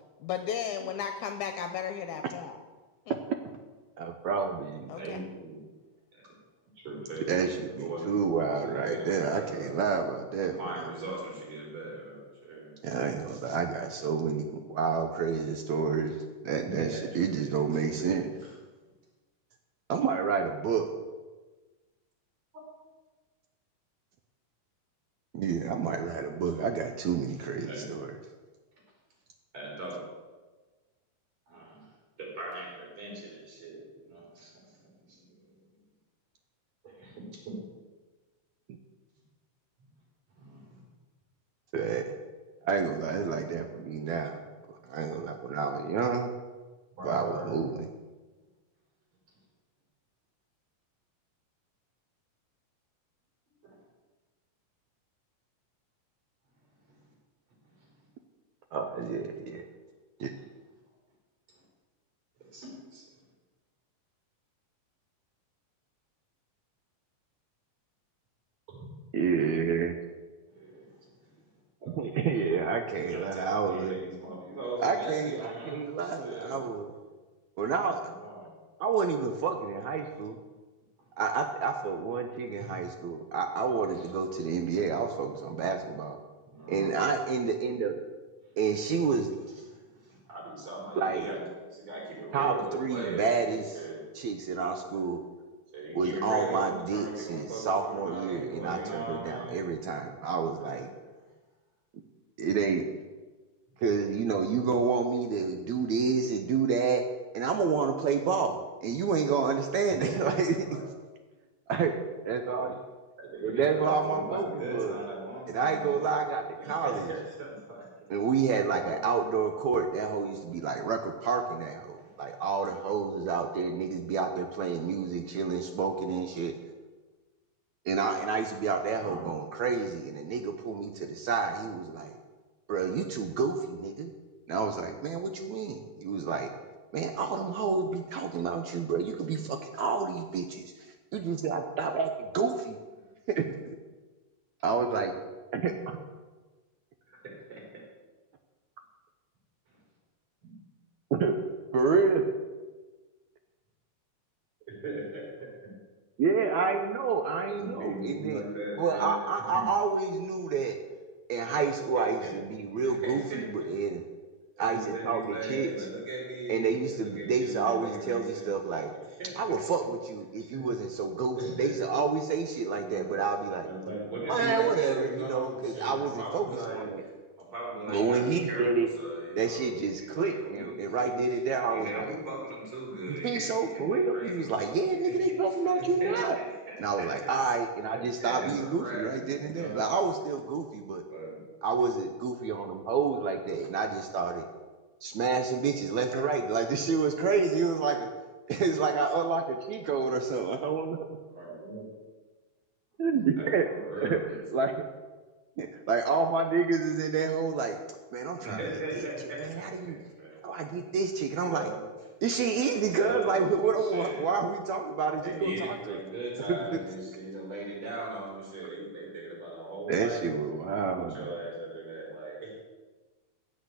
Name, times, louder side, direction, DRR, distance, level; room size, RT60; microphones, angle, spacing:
voice 1, 0.2-2.6 3.1-3.2 4.9-5.2, left 8 dB, 75° left, 7 dB, 2.0 m, -34 dB
voice 2, 4.0-4.9 7.3-10.6 12.8-16.2 16.4-18.3 19.9-20.9 25.3-28.1 41.7-42.1 42.6-44.4 44.8-46.3 47.0-47.9 58.7-59.7 60.2-60.3 69.1-69.9 72.0-74.0 74.8-76.9 77.6-78.1 78.8-80.4 81.2-86.2 86.7-88.0 88.6-89.3 91.0-91.3 92.3-93.8 94.2-95.2 95.9-100.9 102.4-102.8 103.8-107.0 107.3-110.6 111.7-111.9 112.2-112.7 113.4-115.0 115.5-117.1 118.1-126.5 127.9-132.2 132.7-134.1 134.5-136.5 136.9-142.8 143.4-143.5 144.6-145.1 145.5-146.0 151.1-151.3 151.7-152.2 156.2-158.4 158.8-160.8 161.3-164.0 164.6-165.7 166.5-168.9 169.4-173.7 174.3-177.0 177.9-178.9 179.4-182.1 183.1-186.4 186.8-191.0 191.6-194.5 195.0-198.1 198.5-201.0 203.0-203.7 204.0-204.7 205.6-207.8 208.1-208.6 208.9-209.1 209.4-210.0 210.4-211.7 212.2-216.0 216.5-216.6 219.9-221.4, right 5 dB, 70° right, 6 dB, 1.9 m, -29 dB
voice 3, 4.9-5.6 6.2-6.3 6.8-7.3 7.8-8.0 8.6-9.8 10.4-12.7 16.8-17.8 26.5-26.7 27.6-28.0 29.5-30.0 31.5-35.4 36.8-37.6 40.4-40.8 46.9-47.5 53.6-53.7 56.9-57.0 57.8-57.9 62.4-63.2 68.7-68.9 70.5-71.4 71.8-72.7 73.0-76.7 77.6-78.5 82.6-82.7 83.9-84.1 85.2-85.3 86.4-86.9 88.8-89.2 89.7-94.1 95.7-99.6 100.6-100.8 110.0-110.8 112.0-112.2 112.5-112.8 113.2-116.1 116.5-118.0 118.6-119.3 122.0-122.1 128.9-129.3 147.1-147.8 150.4-150.5 154.7-155.7 157.6-159.3 159.5-159.6 161.3-161.7 161.9-162.3 162.7-163.7 164.6-168.8 169.2-169.3 170.4-170.6 171.3-172.0 172.8-173.2 173.6-177.1 177.4-181.2 181.7-185.3 185.8-187.1 187.9-189.9 191.1-191.4 201.3-201.9 203.4-204.4 208.4-210.6 211.4-211.8 212.6-214.3 215.2-220.3 221.0-222.6, right 2 dB, 50° right, -3 dB, 5.4 m, -39 dB
15.5 x 6.4 x 8.1 m, 1.3 s
omnidirectional pair, 3.8 m